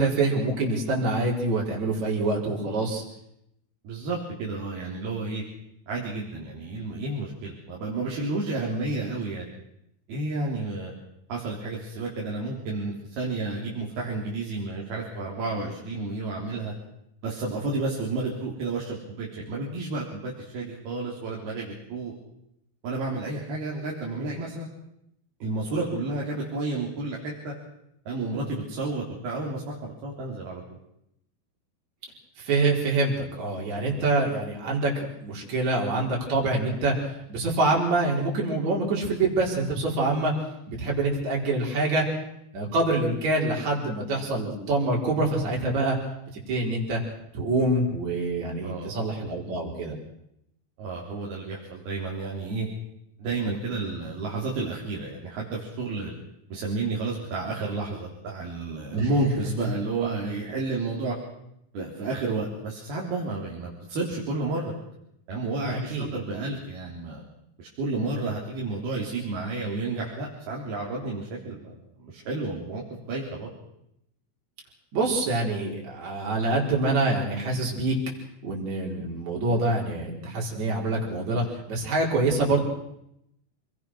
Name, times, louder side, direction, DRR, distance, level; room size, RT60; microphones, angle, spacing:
voice 1, 0.0-3.0 32.4-36.9 37.3-40.3 40.7-42.1 42.5-46.0 46.3-47.0 47.3-50.0 58.9-59.1 65.7-66.1 74.9-78.0 78.4-82.6, right 2 dB, 50° right, -2 dB, 5.6 m, -25 dB
voice 2, 3.8-5.4 5.9-9.4 10.1-10.9 11.3-16.7 17.2-22.1 22.8-24.7 25.4-27.5 28.1-30.8 48.6-48.9 50.8-52.7 53.2-56.1 56.5-61.2 61.7-64.7 65.3-67.2 67.6-73.5, right 3 dB, 80° right, -3 dB, 5.5 m, -31 dB
29.0 x 20.5 x 6.3 m, 0.79 s
omnidirectional pair, 4.4 m